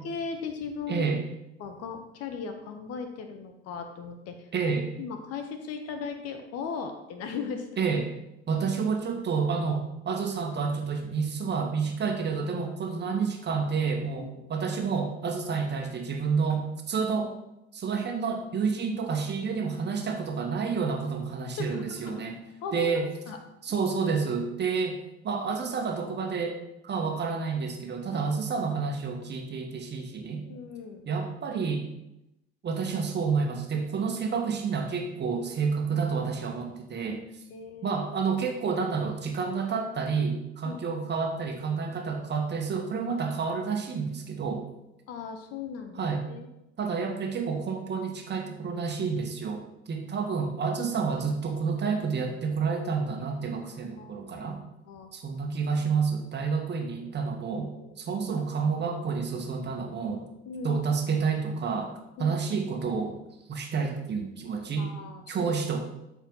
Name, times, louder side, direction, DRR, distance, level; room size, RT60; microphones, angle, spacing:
voice 1, 0.0-1.0 1.6-4.5 5.0-7.7 14.2-14.3 21.6-22.2 22.6-23.4 27.0-27.2 28.1-28.3 30.5-31.0 37.4-38.0 40.7-40.8 45.1-46.0 46.3-46.5 48.0-48.1 53.6-54.1 54.9-55.1 57.5-57.9 60.4-60.9 62.2-62.4 64.8-65.5, left 5 dB, 50° left, 6 dB, 1.4 m, -38 dB
voice 2, 0.9-1.2 4.5-4.9 7.8-8.1 8.5-17.3 17.7-22.4 22.7-23.1 23.6-25.0 25.2-26.6 26.8-30.4 31.1-31.9 32.6-37.2 37.8-44.7 46.0-46.2 46.8-54.6 55.1-57.7 58.0-60.3 60.6-63.2 63.5-64.9 65.3-65.8, right 5 dB, 30° right, 3 dB, 1.9 m, -29 dB
13.5 x 4.6 x 5.6 m, 0.88 s
figure-of-eight pair, 60°, 33 cm